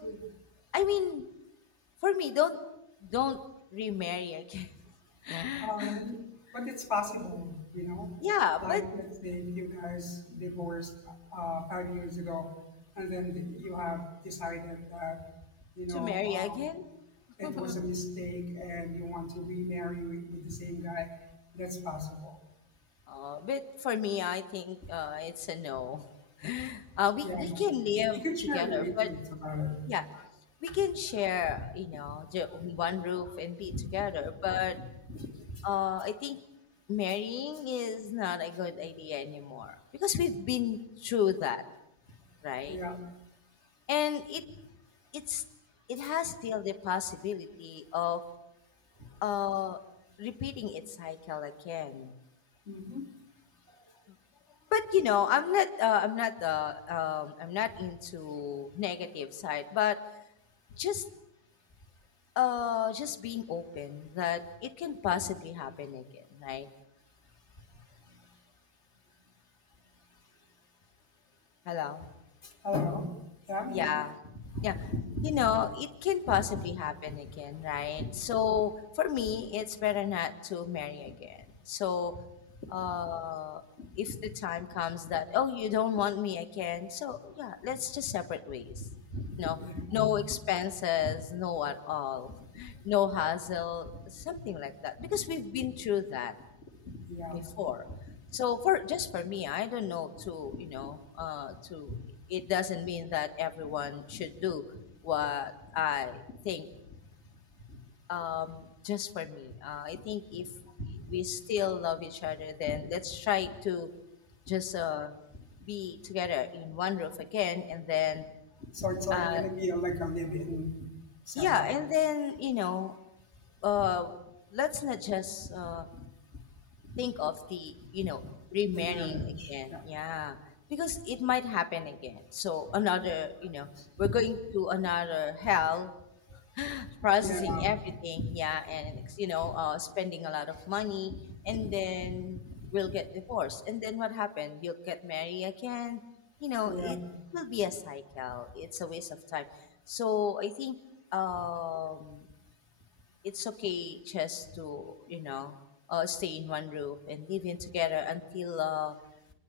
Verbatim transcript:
I mean, for me, don't don't remarry again. Um, but it's possible, you know. Yeah, Like, but let's say you guys divorced uh, five years ago, and then you have decided that, you to know, marry um, again? it was a mistake and you want to remarry with, with the same guy. That's possible. Uh, but for me, I think uh, it's a no. Uh, we, we Yeah. can You live can share together, but everything about it. yeah, we can share, you know, the one roof and be together. But uh, I think marrying is not a good idea anymore because we've been through that, right? Yeah. And it it's it has still the possibility of uh, repeating its cycle again. But you know, I'm not uh, I'm not uh, um, I'm not into negative side, but just uh just being open that it can possibly happen again, right? Hello. Hello. Yeah, I'm here. Yeah. Yeah. You know, it can possibly happen again, right? So for me, it's better not to marry again. So uh if the time comes that, oh, you don't want me again, so yeah, let's just separate ways. No, no expenses, no at all, no hassle, something like that. Because we've been through that Yeah. before. So for just for me, I don't know to you know uh, to it doesn't mean that everyone should do what I think. Um, just for me, uh, I think if we still love each other, then let's try to just uh, be together in one roof again, and then So it's all uh, gonna be like a live-in yeah, setup. and then you know, uh, let's not just uh, think of the you know remarrying Remarriage. again, Yeah. yeah, because it might happen again, so another you know we're going to another hell processing Yeah. everything, yeah, and you know uh, spending a lot of money, and then we'll get divorced, and then what happened, you'll get married again, you know it Yeah. will be a cycle, it's a waste of time. So I think um it's okay just to you know uh, stay in one roof and live in together until uh,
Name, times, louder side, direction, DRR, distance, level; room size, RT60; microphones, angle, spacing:
voice 1, 0.7-1.2 2.0-2.6 3.0-3.4 3.7-4.7 5.2-6.1 8.2-8.8 15.9-16.9 17.4-17.8 23.1-26.0 26.4-28.2 28.5-29.1 29.9-30.3 30.6-34.8 35.6-36.4 36.9-41.6 42.4-42.8 43.9-44.4 45.1-45.4 45.9-48.2 49.2-49.8 50.2-52.1 54.7-60.0 60.8-61.0 62.4-66.0 66.3-66.7 71.7-72.1 73.7-74.2 74.6-74.8 75.2-82.1 82.7-83.6 84.0-88.7 89.4-89.6 89.9-92.3 92.6-96.3 97.3-97.8 98.3-101.9 102.3-104.6 105.0-106.7 108.1-110.5 111.1-113.9 114.5-115.1 115.6-118.2 119.1-119.4 121.4-122.9 123.6-124.2 124.5-125.9 127.0-128.2 128.5-130.4 130.7-133.7 134.0-135.9 136.6-137.8 138.0-141.1 141.5-142.4 142.7-146.0 146.4-147.0 147.3-149.4 149.9-150.8 151.1-152.3 153.2-155.6 155.9-159.0, left 10 dB, 55° left, 9 dB, 2.6 m, -32 dB
voice 2, 5.6-6.2 6.5-8.1 8.6-12.5 13.0-15.2 15.8-16.7 17.4-21.1 21.5-22.4 27.2-27.7 28.1-29.8 30.7-30.8 33.7-34.0 35.1-35.3 42.7-43.1 52.7-53.0 68.1-68.2 72.6-73.1 73.5-74.0 74.5-75.5 76.3-76.6 83.8-83.9 89.1-90.2 91.0-91.1 97.1-97.4 98.3-98.4 104.1-104.2 111.1-111.2 118.7-120.8 121.3-121.7 123.8-123.9 125.9-126.0 126.9-127.0 128.2-128.3 128.7-129.8 134.0-134.1 137.2-137.7 138.2-138.3 138.8-139.0 139.3-139.5 141.1-141.2 141.4-141.6 142.0-142.1 142.8-142.9 146.6-147.1, left 2 dB, 15° left, 2 dB, 3.4 m, -36 dB
28.5 x 21.5 x 8.6 m, 0.81 s
omnidirectional pair, 5.1 m